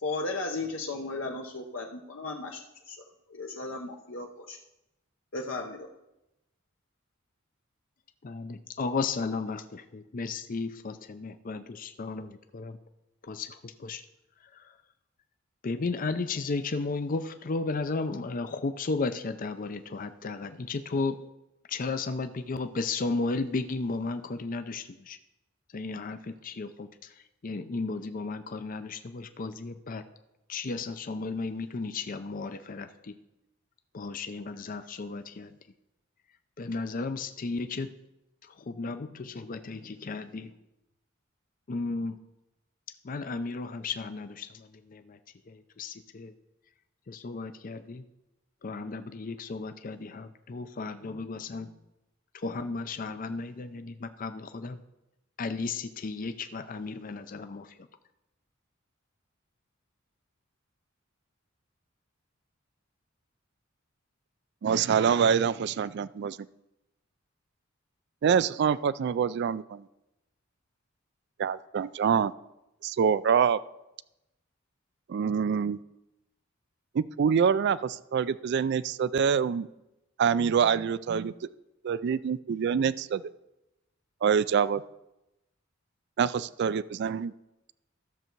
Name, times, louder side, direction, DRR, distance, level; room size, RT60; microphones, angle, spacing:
voice 1, 0.0-2.6 2.9-3.0 3.3-4.6 5.3-5.9, left 3 dB, 70° left, 1 dB, 0.9 m, -35 dB
voice 2, 8.2-12.8 13.2-14.0 14.4-14.8 15.6-21.2 21.7-25.2 25.7-30.0 30.5-33.1 33.9-35.6 36.6-37.9 38.4-40.6 41.7-42.2 43.0-45.2 45.5-46.3 47.1-48.0 48.6-51.8 52.3-54.8 55.4-57.8, left 3 dB, 40° left, 9 dB, 0.5 m, -34 dB
voice 3, 64.6-66.4 68.2-69.8 71.4-72.3 72.8-73.6 75.1-75.8 76.9-79.7 80.2-81.3 81.8-83.2 84.2-84.8 86.2-87.3, right 7 dB, 55° right, 17 dB, 0.3 m, -25 dB
14.0 x 6.7 x 4.6 m, 0.93 s
head